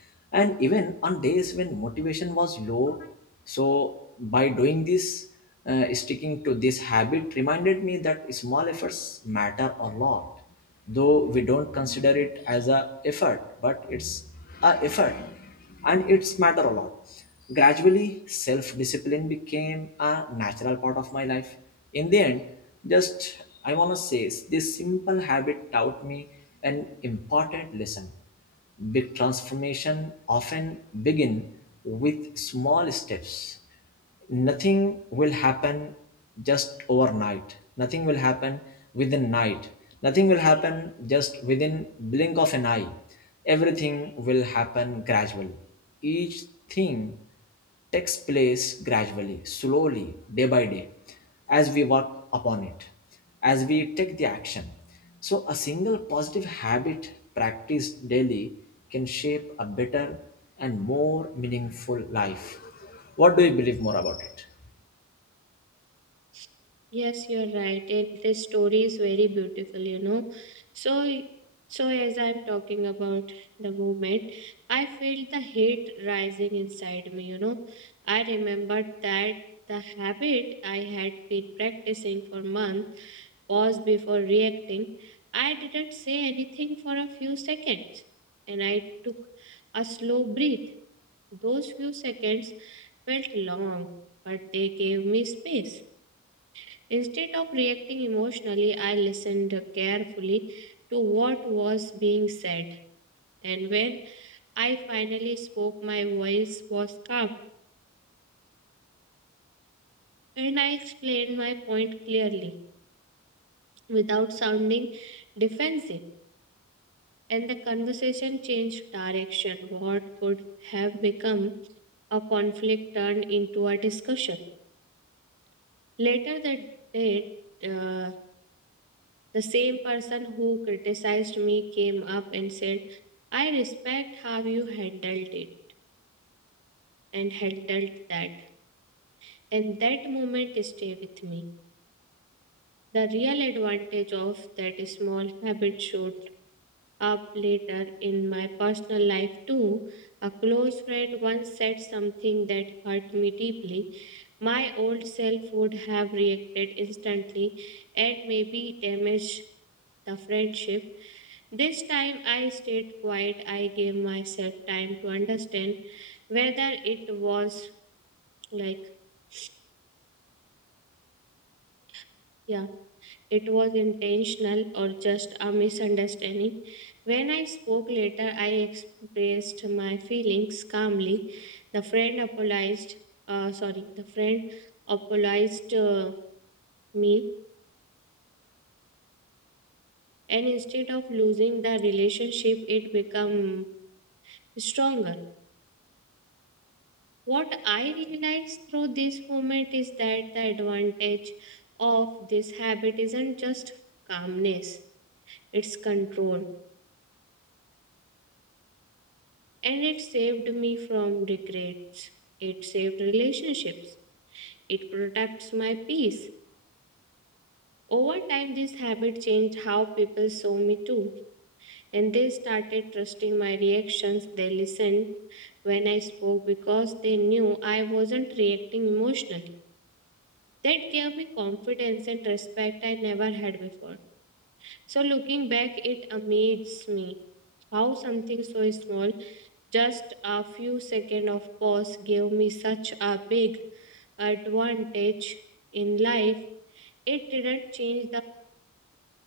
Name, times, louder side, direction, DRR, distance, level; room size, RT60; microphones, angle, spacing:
voice 1, 0.3-3.1 3.5-5.2 5.7-10.3 10.9-14.2 14.5-17.2 17.5-21.5 21.9-22.4 22.8-26.2 26.6-28.1 28.8-31.5 31.8-33.6 34.3-35.9 36.4-37.4 37.8-38.6 38.9-39.6 40.0-42.9 43.4-45.6 46.0-46.4 46.7-47.1 47.9-50.9 51.5-52.9 53.4-54.7 55.2-58.5 58.9-60.2 60.6-64.5, left 3 dB, 45° left, 14 dB, 1.1 m, -25 dB
voice 2, 66.9-71.2 71.7-79.3 79.7-87.8 88.5-89.1 89.4-90.6 91.4-93.9 94.3-95.8 96.5-102.7 103.4-107.3 110.4-112.5 113.9-116.0 117.3-120.4 120.6-121.5 122.1-124.4 126.0-126.7 126.9-127.2 127.6-128.1 129.3-133.0 133.3-135.5 137.1-138.3 139.2-141.0 141.2-141.4 142.9-146.1 147.0-149.8 150.2-159.4 160.1-167.7 168.5-168.7 169.3-169.5 171.9-172.0 172.5-172.7 173.0-178.8 179.2-182.9 183.3-183.9 184.2-184.6 184.9-186.1 186.9-187.2 190.3-193.6 194.3-195.2 197.3-203.6 204.1-204.8 205.3-206.4 209.6-212.1 212.4-213.7 214.3-216.2 217.9-221.1 221.6-225.1 225.3-229.5 230.6-234.0 234.6-237.1 237.7-239.4 239.7-243.5 243.9-245.4 245.7-246.4 246.8-248.2, right 3 dB, 60° right, 9 dB, 2.0 m, -28 dB
19.0 x 18.0 x 9.1 m, 0.66 s
head